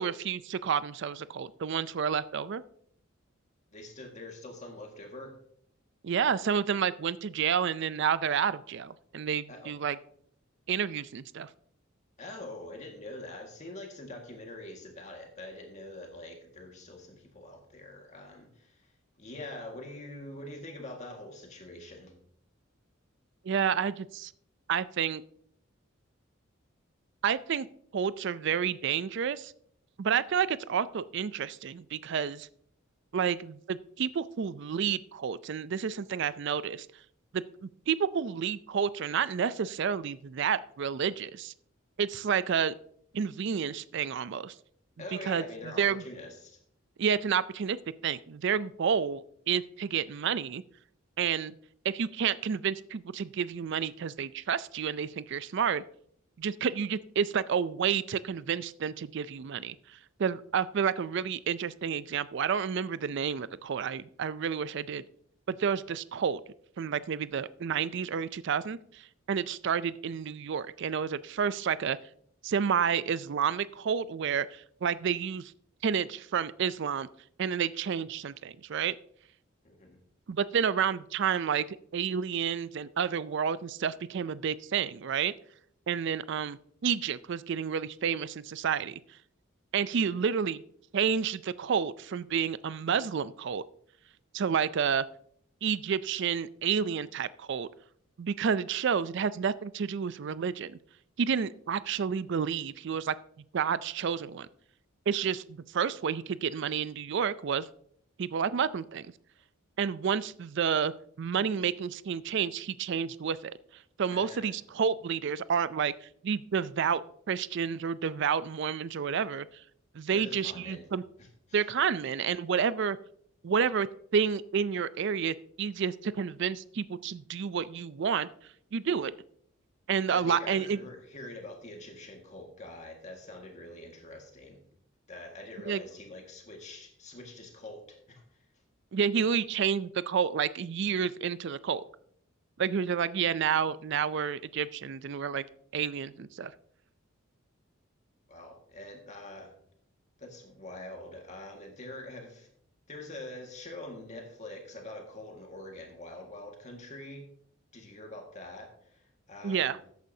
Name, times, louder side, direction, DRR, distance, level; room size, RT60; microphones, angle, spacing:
voice 1, 0.0-2.6 6.0-10.0 10.7-11.5 23.4-24.3 24.7-25.2 27.2-27.7 27.9-29.5 30.0-32.5 33.1-36.9 37.3-41.5 42.0-42.7 43.1-44.5 45.2-46.0 47.0-47.8 48.0-50.6 51.2-51.5 51.8-55.8 56.4-59.8 60.2-65.0 65.5-66.4 66.8-69.0 69.3-72.0 72.4-75.5 75.8-77.1 77.4-78.9 80.3-85.3 85.9-89.0 89.7-90.6 90.9-93.6 94.3-95.0 95.6-97.7 98.2-100.8 101.2-103.1 103.5-104.5 105.1-107.7 108.2-109.1 109.8-110.9 111.2-113.5 114.0-117.0 117.3-119.5 119.9-121.0 121.5-123.0 123.4-123.9 124.1-128.3 128.7-129.1 129.9-130.8 135.7-135.8 138.9-141.8 142.6-145.4 145.7-146.5 159.4-159.8, right 7 dB, 60° right, 17 dB, 0.4 m, -30 dB
voice 2, 3.7-5.4 9.5-9.7 12.2-18.8 19.2-22.1 45.0-46.6 79.6-80.0 114.1-114.5 120.1-120.9 121.2-121.6 130.1-134.6 135.1-138.2 148.3-149.5 150.2-152.5 152.9-157.3 157.7-159.8, left 1 dB, 35° left, 3 dB, 1.8 m, -44 dB
13.0 x 9.3 x 2.7 m, 0.64 s
head